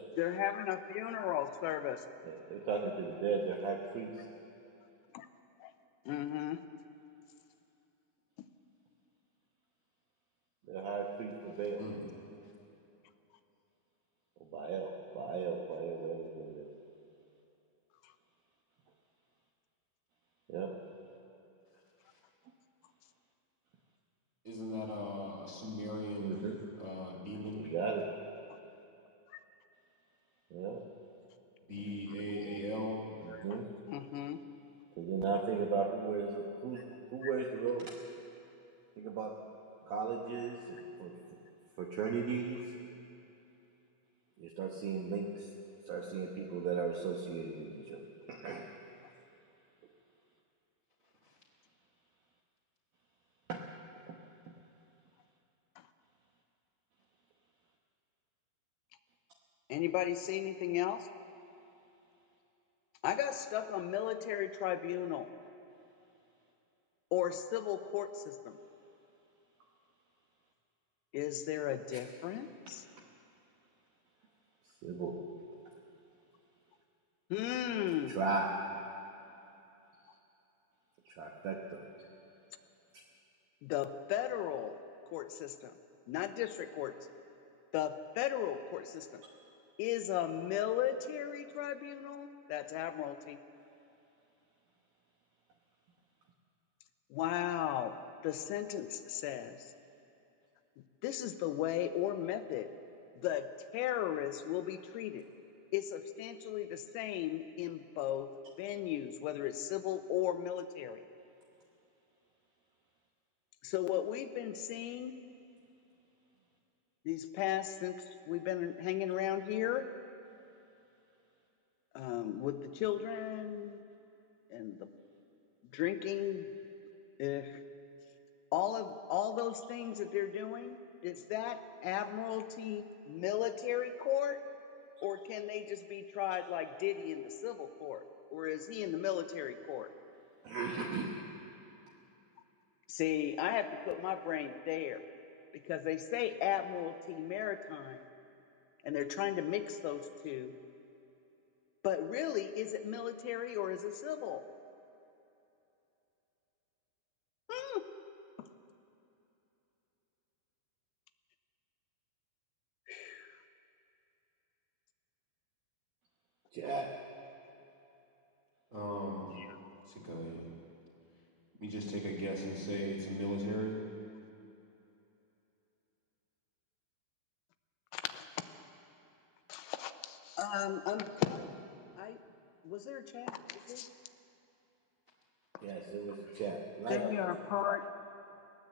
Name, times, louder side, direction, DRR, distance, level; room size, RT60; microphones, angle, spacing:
voice 1, 0.2-2.0 5.1-5.3 5.6-5.7 6.1-6.6 29.3-29.4 32.4-32.6 33.3-33.5 33.9-34.4 37.2-37.3 59.7-61.1 63.0-65.3 67.1-68.6 71.1-72.9 77.3-78.2 83.6-84.8 85.1-85.7 86.1-86.9 87.7-89.2 89.8-93.4 97.1-98.0 98.2-99.7 101.0-102.7 103.2-103.5 103.7-105.3 105.7-108.3 108.6-111.0 113.6-115.1 117.1-118.0 118.3-119.8 122.0-123.8 124.5-124.9 125.7-126.5 127.2-127.6 128.5-130.8 131.0-134.4 135.0-138.0 138.3-139.9 142.9-145.0 145.5-148.0 148.8-150.5 151.8-154.4 157.5-157.9 162.9-163.3 169.4-169.6 177.9-178.3 179.5-181.5 182.0-182.2 182.7-183.9 185.6-185.7 186.9-187.9, left 12 dB, 85° left, 10 dB, 3.5 m, -36 dB
voice 2, 2.2-4.1 10.7-11.8 14.4-16.7 20.5-20.7 26.2-26.6 27.5-28.1 30.5-30.8 33.2-33.7 35.0-36.8 37.1-37.9 39.0-39.3 39.9-41.4 41.8-42.8 44.4-45.5 45.9-48.0 48.3-48.7 53.5-53.6 54.1-54.2 71.9-72.0 74.8-75.1 78.1-78.5 81.1-81.8 140.4-141.1 166.5-166.9 185.6-187.0, right 5 dB, 75° right, 0 dB, 2.2 m, -36 dB
voice 3, 24.4-26.4 26.8-27.6 31.7-33.0 168.7-169.2 170.0-170.4 171.6-173.7, equal, 50° right, -2 dB, 0.9 m, -38 dB
19.5 x 19.0 x 7.8 m, 2.9 s
omnidirectional pair, 5.9 m